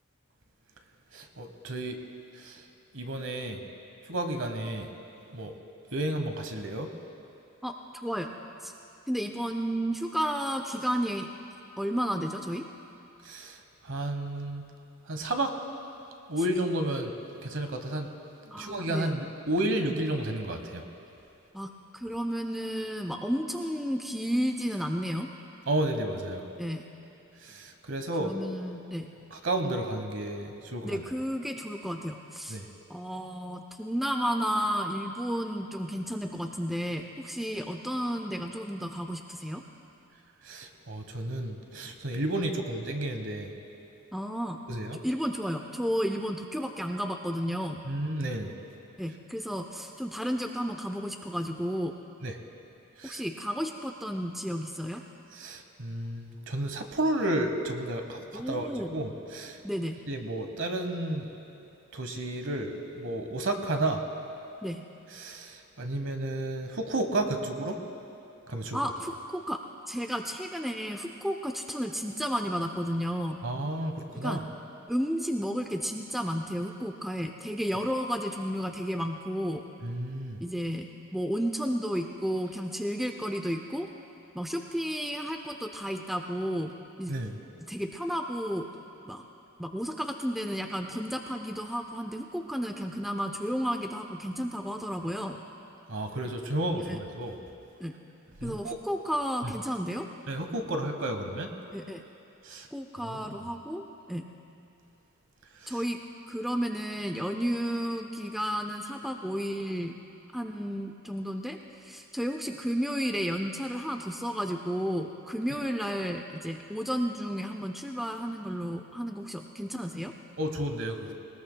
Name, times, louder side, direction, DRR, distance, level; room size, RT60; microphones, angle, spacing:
voice 1, 1.1-2.0 2.3-2.6 2.9-3.6 4.0-4.9 5.3-5.5 5.9-6.9 13.2-14.7 15.1-15.5 16.3-17.1 17.4-18.1 18.4-20.8 25.7-26.5 27.4-28.3 29.3-31.0 32.5-32.7 40.4-43.5 44.7-45.0 47.8-48.5 52.2-52.4 53.0-53.2 55.3-59.6 60.1-61.3 61.9-64.0 65.1-67.8 68.5-68.8 73.4-74.4 79.8-80.4 87.1-87.4 95.9-97.4 98.4-98.8 99.4-99.5 100.3-101.5 102.4-102.7 103.0-103.4 105.5-105.8 120.4-121.1, right 1 dB, 60° right, 5 dB, 1.2 m, -32 dB
voice 2, 7.6-8.3 8.6-8.7 9.1-11.3 11.8-12.7 18.5-19.1 21.5-25.3 26.6-26.8 28.2-29.1 30.8-32.6 32.9-39.6 44.1-44.6 45.0-47.8 49.0-51.9 53.0-55.0 58.3-58.9 59.6-60.0 64.6-64.8 68.7-69.6 69.9-73.4 74.2-74.4 74.9-79.6 80.4-83.9 84.3-86.7 87.0-87.1 87.7-88.7 89.1-89.2 89.6-95.4 96.9-97.0 97.8-97.9 98.4-100.1 101.7-102.0 102.7-104.2 105.7-106.0 106.3-110.0 110.3-120.1, equal, ahead, 4 dB, 0.4 m, -32 dB
21.0 x 19.5 x 2.2 m, 2.9 s
head